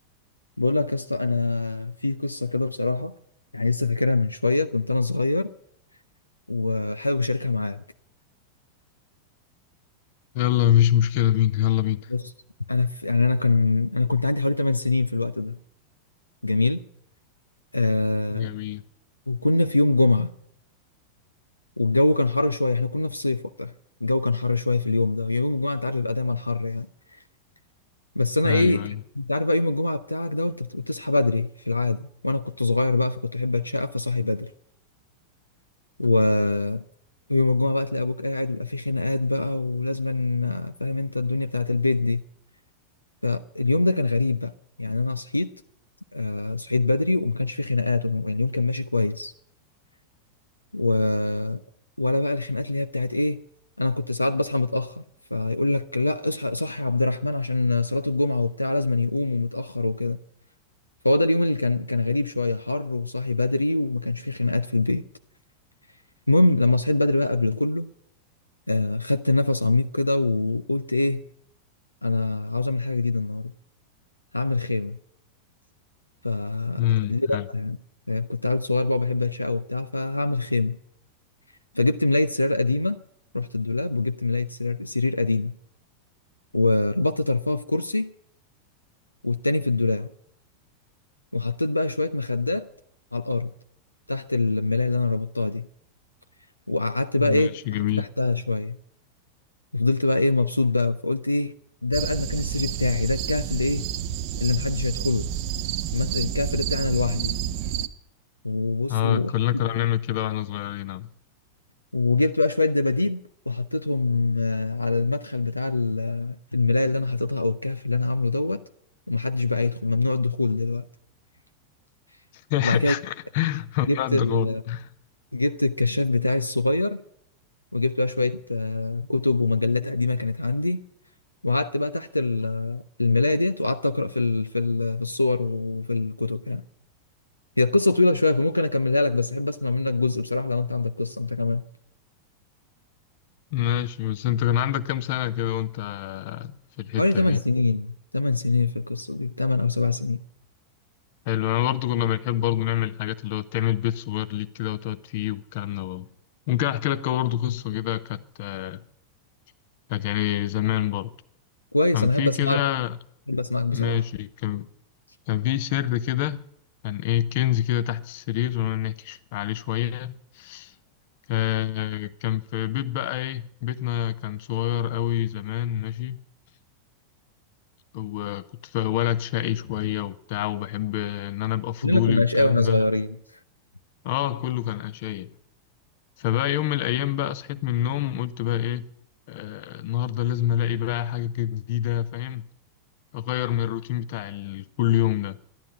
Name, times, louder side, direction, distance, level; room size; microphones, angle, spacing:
voice 1, 0.6-3.1 3.5-5.5 6.5-7.8 12.1-12.2 12.7-15.6 16.4-16.8 17.7-18.5 19.3-20.3 21.8-23.7 24.0-26.9 28.2-28.9 29.2-34.5 36.0-36.9 37.3-42.2 43.2-44.5 44.8-45.5 46.1-49.3 50.7-51.6 52.0-53.4 53.8-55.0 55.3-60.2 61.0-65.0 66.3-67.9 68.7-71.2 72.0-73.5 74.3-75.0 76.2-77.8 78.1-80.8 81.7-83.0 83.3-85.6 86.5-88.1 89.2-90.1 91.3-92.7 93.1-93.5 94.1-95.7 96.7-97.5 98.0-98.8 99.7-101.5 101.8-103.9 104.4-105.3 105.9-107.4 108.4-109.7 111.9-118.6 119.1-120.8 122.6-122.9 123.9-124.6 125.3-127.0 127.7-130.8 131.4-136.6 137.6-141.7 147.0-150.2 161.7-162.7 163.3-164.0 181.8-183.4, left 2 dB, 85° left, 0.5 m, -24 dB
voice 2, 10.3-12.1 18.3-18.8 28.4-29.0 76.8-77.5 97.2-98.0 108.9-111.1 122.5-124.9 143.5-147.4 151.3-156.1 156.5-158.8 159.9-161.1 161.9-163.0 163.7-164.7 165.3-166.4 166.8-170.7 171.3-176.2 177.9-182.8 184.0-185.3 186.2-188.9 189.3-192.4 193.1-195.4, left 12 dB, 50° left, 0.8 m, -26 dB
sound 1, 101.9-107.9, right 11 dB, 45° right, 0.7 m, -30 dB
13.5 x 11.5 x 8.2 m
figure-of-eight pair, 90°, 0 cm